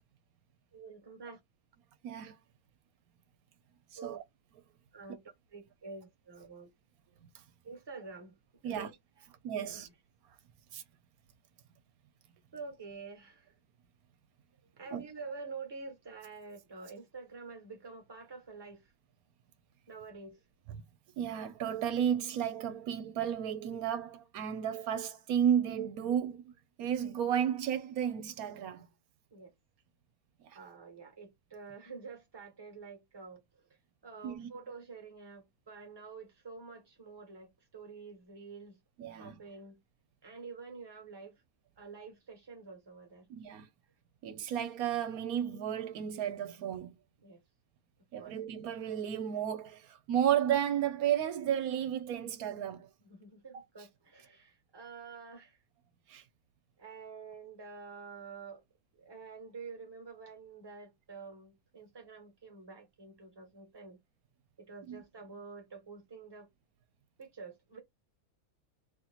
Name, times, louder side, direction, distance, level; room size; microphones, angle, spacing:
voice 1, 0.7-1.4 4.0-4.2 4.9-5.2 5.5-6.7 7.6-8.3 8.6-8.9 9.6-9.9 12.5-13.5 14.8-18.9 19.9-20.4 29.3-29.5 30.5-33.4 34.0-38.8 39.1-39.8 40.2-41.4 41.8-43.3 47.2-47.4 48.2-48.4 53.0-55.6 56.8-58.6 59.0-64.0 64.6-66.5 67.2-67.8, right 4 dB, 20° right, 1.1 m, -48 dB
voice 2, 2.0-2.3 4.0-4.2 8.6-8.9 9.4-9.9 10.7-10.8 14.9-15.0 21.2-26.4 26.8-28.9 34.2-34.5 39.0-39.4 43.3-43.7 44.2-46.9 48.1-52.9 53.5-53.6 56.1-56.2 64.9-65.0, right 9 dB, 80° right, 1.1 m, -33 dB
2.9 x 2.9 x 4.0 m
omnidirectional pair, 1.5 m